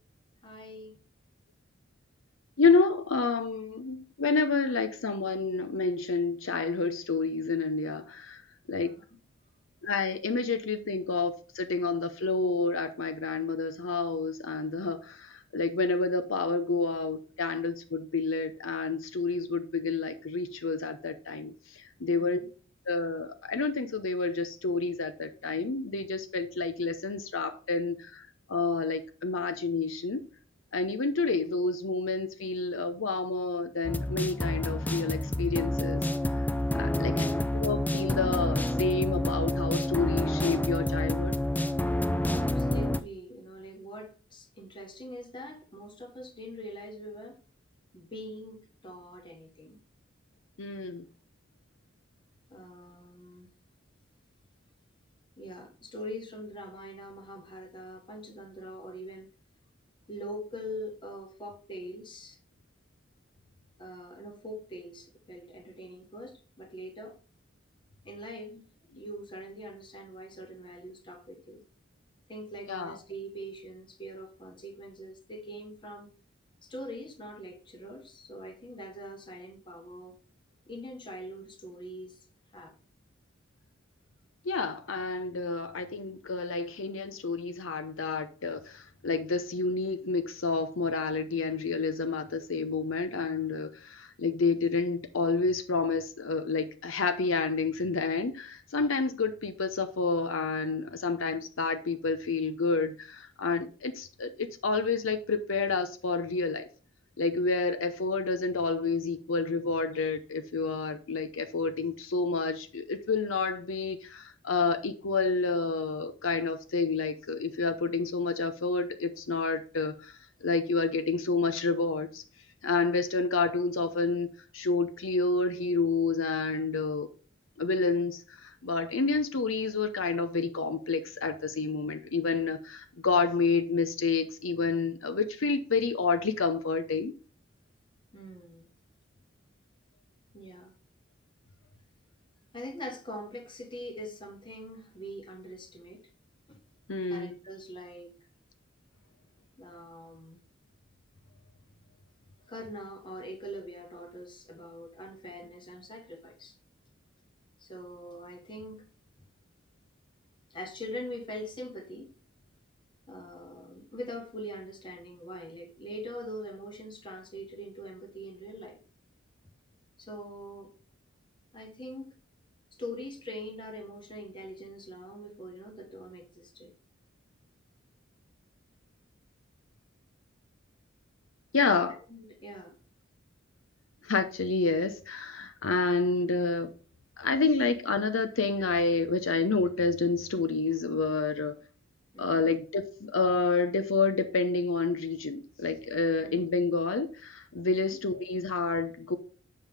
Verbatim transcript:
Hi. You know, um, whenever like someone mentioned childhood stories in India, like I immediately think of sitting on the floor at my grandmother's house and the, like whenever the power go out, candles would be lit and stories would begin like rituals at that time. They were uh, I don't think so they were just stories at that time. They just felt like lessons wrapped in uh, like imagination. And even today, those moments feel uh, warmer than many kind of real experiences. Uh, like, have you ever feel the same about how stories shape your childhood? Absolutely. You know, like what's interesting is that most of us didn't realize we were being taught anything. Mm, Um, yeah, stories from the Ramayana, Mahabharata, Panchatantra, or even local uh, folk tales. Uh, you know, folk tales felt entertaining first, but later in life, you suddenly understand why certain values stuck with you. Things like yeah. honesty, patience, fear of consequences, they came from stories, not lecturers. So I think that's a silent power Indian childhood stories have. Yeah, and uh, I think uh, like Indian stories had that uh, like this unique mix of morality and realism at the same moment, and uh, like they didn't always promise uh, like happy endings in the end. Sometimes good people suffer, and sometimes bad people feel good, and it's it's always like prepared us for real life. Like where effort doesn't always equal rewarded. If you are like efforting so much, it will not be uh, equal uh, kind of thing. Like uh, if you are putting so much effort, it's not uh, like you are getting so much rewards. And Western cartoons often showed clear heroes and uh, villains, but Indian stories were kind of very complex at the same moment. Even uh, God made mistakes, even uh, which felt very oddly comforting. Hmm. Yeah. I think that complexity is something we underestimate. Hmm. Characters like um, Karna or Ekalavya taught us about unfairness and sacrifice. So I think as children we felt sympathy um without fully understanding why. Like later, those emotions translated into empathy in real life. So I think stories trained our emotional intelligence long before you know the term existed. Yeah, And yeah, actually, yes. And uh, I think like another thing I which I noticed in stories were uh, mm-hmm. like diff, uh, differ depending on region. Like uh, in Bengal, village stories had ghosts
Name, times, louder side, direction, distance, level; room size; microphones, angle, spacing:
voice 1, 0.4-1.0 8.8-8.9 22.1-22.4 42.4-47.4 47.9-49.8 52.5-53.5 55.4-59.3 60.1-62.4 63.8-67.2 68.0-68.6 69.0-71.6 72.3-76.1 76.6-80.2 80.7-82.2 82.5-82.7 138.1-138.7 140.3-140.7 142.5-146.0 146.5-146.6 147.1-148.1 149.6-150.4 152.5-156.5 157.6-158.8 160.5-162.1 163.1-168.8 170.0-170.7 171.5-172.1 172.8-176.7 182.1-182.8 192.1-192.5 196.2-196.3 197.8-198.0, equal, 25° left, 1.3 m, -43 dB
voice 2, 2.6-8.4 8.7-9.0 9.8-22.4 22.9-30.2 30.7-36.0 36.7-37.3 37.5-41.4 50.6-51.1 72.7-72.9 84.4-106.7 107.2-120.1 120.4-122.2 122.6-124.3 124.5-127.1 127.6-137.1 146.9-147.4 181.5-182.0 184.0-186.7 187.2-191.6 192.2-199.2, left 4 dB, 80° left, 0.8 m, -29 dB
golden offspring, 33.8-43.0, left 1 dB, 10° left, 0.4 m, -29 dB
7.4 x 5.4 x 3.4 m
head